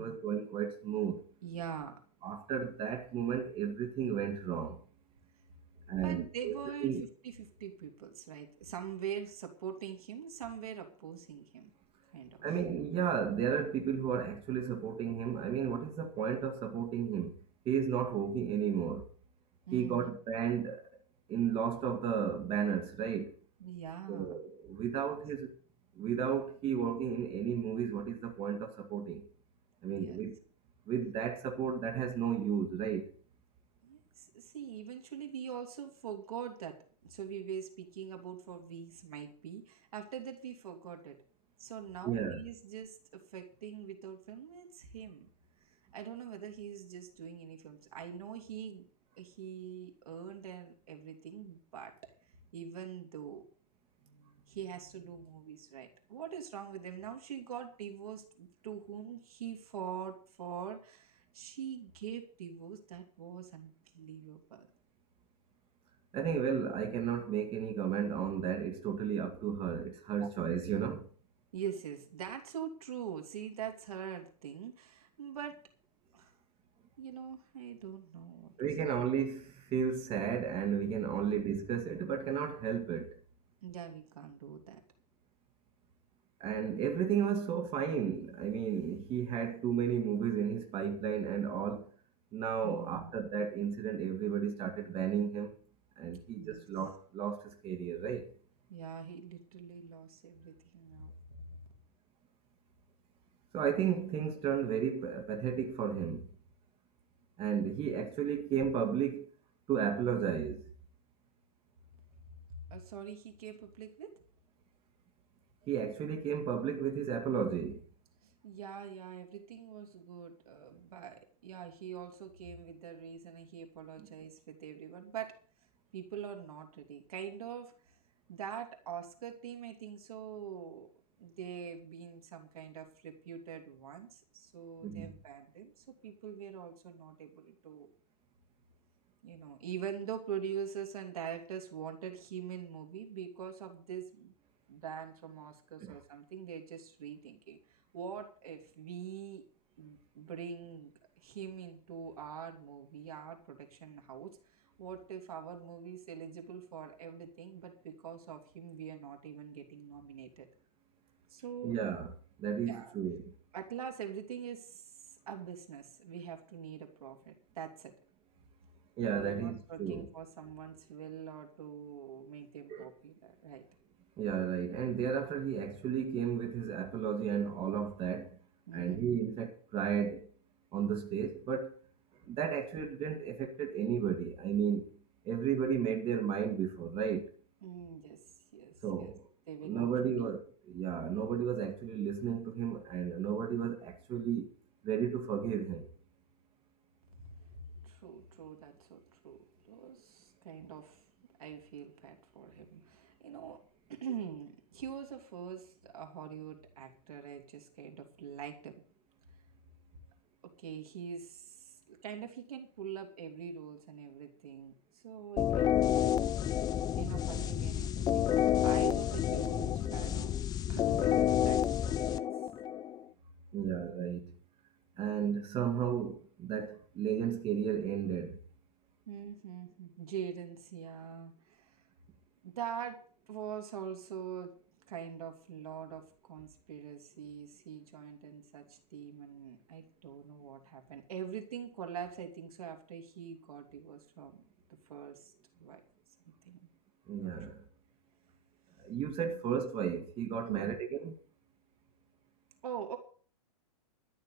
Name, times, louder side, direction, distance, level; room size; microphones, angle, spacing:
voice 1, 0.0-1.2 2.2-4.8 5.9-7.0 12.4-17.4 17.6-19.1 19.7-20.8 21.3-23.3 24.1-25.5 26.0-29.2 29.8-30.4 30.9-33.1 42.0-42.4 66.1-71.1 78.6-83.1 86.4-91.9 92.3-95.5 96.0-98.3 103.5-106.3 107.4-109.3 109.7-110.6 115.7-117.8 134.8-135.1 145.8-146.0 161.6-162.1 162.4-163.3 169.0-170.1 172.7-172.9 174.2-178.4 178.7-180.3 180.7-181.7 182.2-184.9 185.2-187.3 188.8-189.3 189.6-190.4 190.7-194.5 194.8-195.9 223.5-224.4 225.0-228.4 247.1-247.6 248.8-251.1, right 8 dB, 30° right, 2.3 m, -33 dB
voice 2, 1.4-1.9 6.0-11.7 12.1-12.4 19.7-20.1 23.6-24.4 25.0-25.2 29.8-30.2 33.8-41.2 41.6-45.3 45.6-48.9 49.2-53.4 54.0-64.7 70.2-70.3 71.5-75.6 76.1-76.3 77.0-78.7 81.0-81.3 83.6-84.8 92.6-93.1 96.1-96.7 98.7-101.6 112.5-114.1 118.2-125.4 125.9-127.7 128.3-130.9 131.2-137.9 139.2-144.3 144.7-149.4 149.8-150.9 151.2-154.4 154.8-160.5 161.3-161.7 162.7-162.9 163.5-164.9 165.3-167.9 169.1-173.6 178.7-179.0 187.6-188.2 188.5-189.1 189.5-190.3 197.1-201.0 201.4-203.6 203.9-208.8 210.4-216.4 217.0-220.3 220.7-222.2 225.0-225.1 229.1-231.8 232.4-234.5 234.9-244.4 244.8-245.3 245.6-245.8 246.2-246.6 247.2-247.3 249.3-249.4 250.5-250.7 252.6-253.0, right 8 dB, 65° right, 3.0 m, -44 dB
sound 1, 215.4-223.0, left 10 dB, 20° left, 0.6 m, -30 dB
13.0 x 6.6 x 8.4 m
figure-of-eight pair, 110°, 20 cm